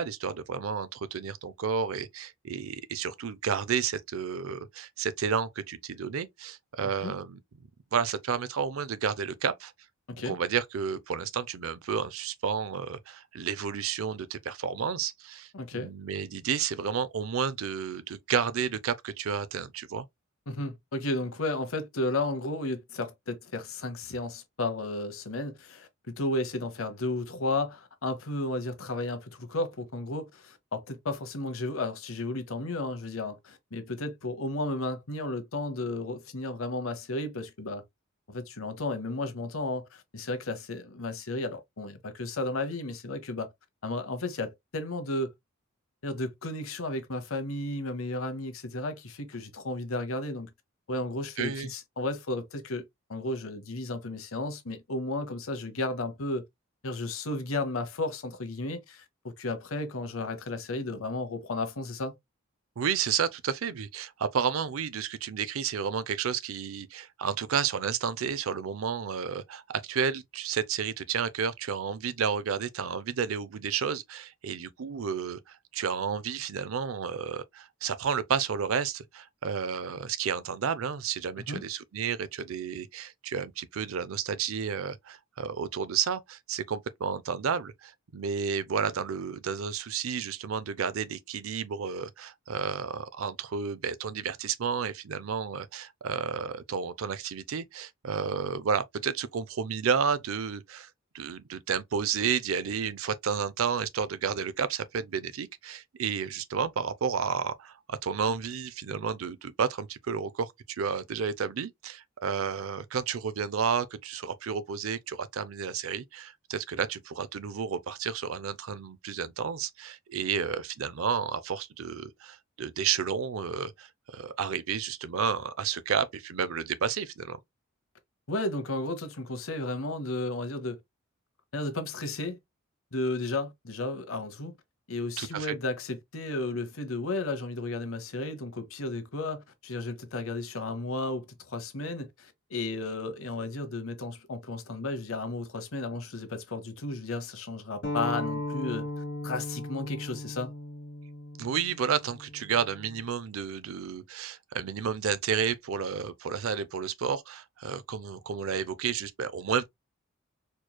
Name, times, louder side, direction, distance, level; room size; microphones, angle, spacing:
voice 1, 0.0-7.4 7.9-9.7 10.2-20.0 51.4-51.7 62.8-100.9 101.1-127.4 135.2-135.6 151.4-159.7, right 6 dB, 80° right, 0.5 m, -31 dB
voice 2, 15.5-15.9 20.5-25.9 26.2-37.8 38.3-43.5 43.8-45.3 46.0-50.5 50.9-52.8 53.1-56.4 56.8-59.0 59.4-62.2 81.4-81.6 128.3-130.8 131.5-132.4 132.9-134.5 134.9-148.9 149.2-150.5, left 2 dB, 90° left, 0.9 m, -33 dB
sound 1, 147.8-153.0, left 1 dB, 55° left, 1.1 m, -37 dB
4.4 x 3.0 x 2.2 m
head